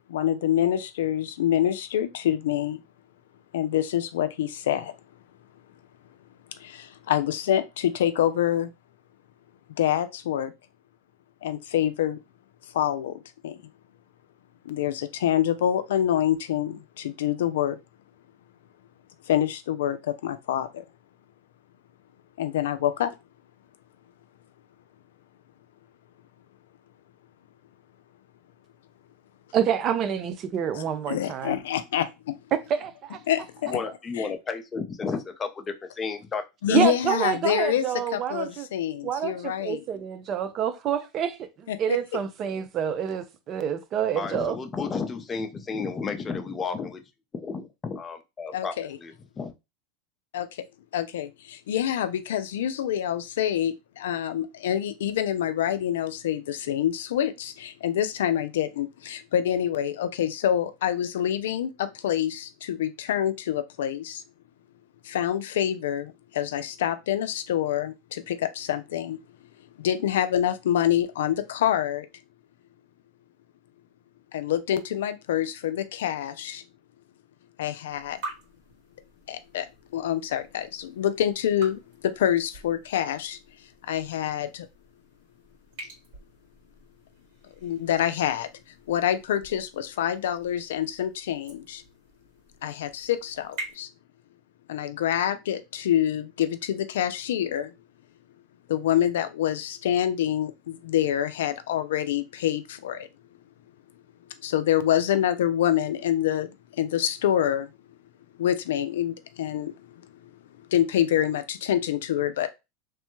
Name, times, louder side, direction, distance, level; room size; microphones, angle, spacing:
voice 1, 0.1-2.8 3.5-5.0 6.6-8.7 9.8-10.5 11.4-12.2 12.7-13.6 14.7-17.8 19.3-20.8 22.4-23.1 30.7-32.4 33.3-33.8 34.1-34.3 36.6-37.9 38.1-39.8 41.7-41.8 48.5-49.0 50.3-50.6 50.9-64.2 65.0-69.2 69.8-72.1 74.3-76.6 77.6-78.2 79.3-79.7 79.9-83.4 83.8-84.7 87.6-88.5 88.9-91.8 92.6-93.9 94.7-97.7 98.7-103.1 104.4-107.7 108.4-109.7 110.7-112.5, left 10 dB, 80° left, 0.4 m, -26 dB
voice 2, 29.5-31.6 32.7-33.2 36.7-38.7 39.0-44.6, right 9 dB, 40° right, 0.5 m, -27 dB
voice 3, 33.6-36.8 44.1-47.0 47.3-48.7 49.0-49.5, left 5 dB, 25° left, 0.6 m, -32 dB
sound 1, 77.9-93.7, right 2 dB, 65° right, 2.0 m, -47 dB
3.2 x 2.1 x 3.0 m
hypercardioid pair, 110°, 0 cm